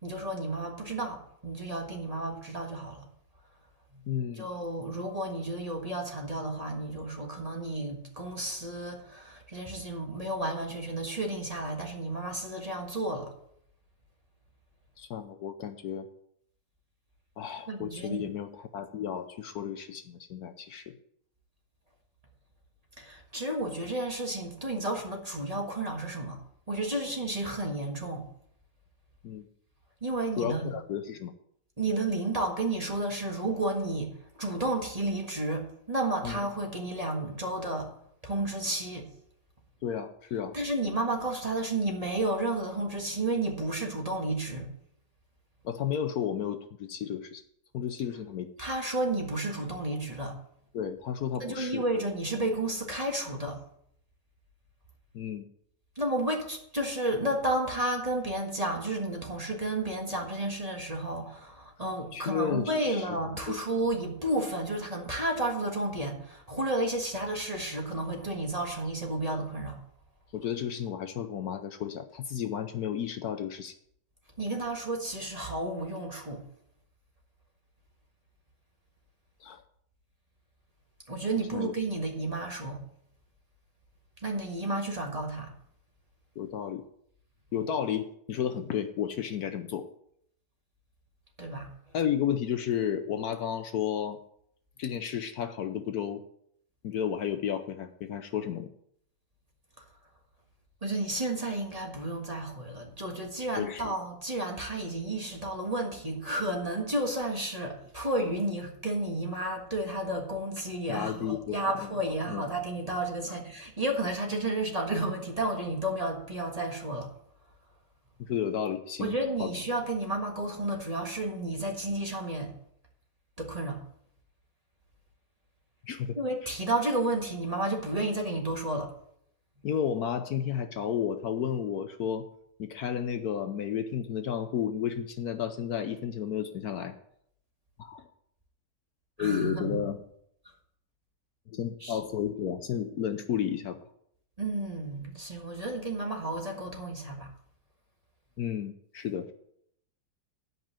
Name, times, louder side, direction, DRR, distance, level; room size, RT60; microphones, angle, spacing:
voice 1, 0.0-3.1 3.9-4.1 4.4-13.3 17.7-18.2 23.0-26.4 26.7-28.2 30.0-30.7 31.8-37.9 38.2-39.1 40.5-44.7 48.6-50.4 51.4-53.6 55.9-69.8 74.4-76.4 81.1-82.8 84.2-85.5 91.4-91.7 100.8-117.1 119.0-122.5 123.4-123.8 126.1-128.9 139.2-139.8 141.8-142.0 144.4-147.3, right 2 dB, 25° right, 1 dB, 1.5 m, -32 dB
voice 2, 4.1-4.5 15.0-16.1 17.4-20.9 29.2-29.5 30.4-31.3 36.2-36.4 39.8-40.6 45.6-47.4 47.7-48.5 50.7-51.8 55.1-55.4 62.1-63.2 63.5-63.6 70.3-73.8 79.4-79.6 81.5-81.7 86.4-86.8 87.5-89.9 91.9-94.2 94.8-96.2 96.8-98.7 103.6-103.9 110.9-111.6 112.3-112.4 113.3-113.4 118.2-119.5 125.8-126.2 129.6-132.3 132.6-136.9 137.8-138.1 139.2-140.0 141.5-143.8 148.4-149.3, left 9 dB, 70° left, 8 dB, 1.1 m, -32 dB
11.0 x 5.6 x 7.4 m, 0.70 s
omnidirectional pair, 1.8 m